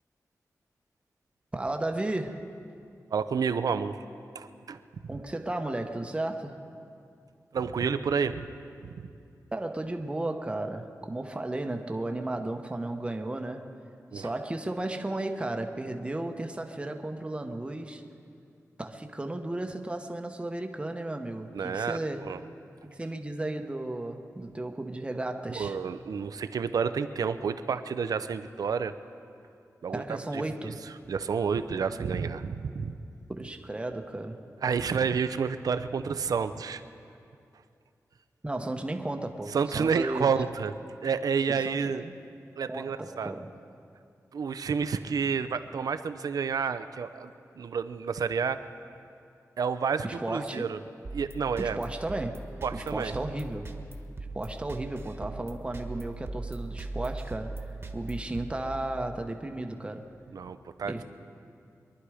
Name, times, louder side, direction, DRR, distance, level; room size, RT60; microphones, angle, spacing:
voice 1, 1.5-2.4 5.1-6.6 9.5-13.7 14.1-18.0 18.8-22.2 22.9-25.8 29.9-30.8 33.3-34.5 38.4-40.4 41.5-42.1 42.7-43.5 50.0-50.8 51.6-52.4 52.7-53.6 54.3-57.7 57.9-60.1 60.9-61.0, right 2 dB, 20° right, 4 dB, 1.0 m, -34 dB
voice 2, 3.1-4.0 4.3-4.8 7.5-8.5 8.9-9.1 14.1-14.3 21.5-22.4 25.5-28.9 29.8-30.7 31.1-33.0 34.6-36.8 39.5-40.7 41.0-42.0 42.6-43.3 44.3-48.6 49.6-50.8 51.1-51.8 52.6-53.1 60.3-61.0, right 6 dB, 80° right, 11 dB, 0.6 m, -30 dB
sound 1, 51.0-59.2, right 2 dB, 40° right, 1.4 m, -40 dB
23.0 x 11.5 x 4.9 m, 2.5 s
wide cardioid pair, 110°, 6 cm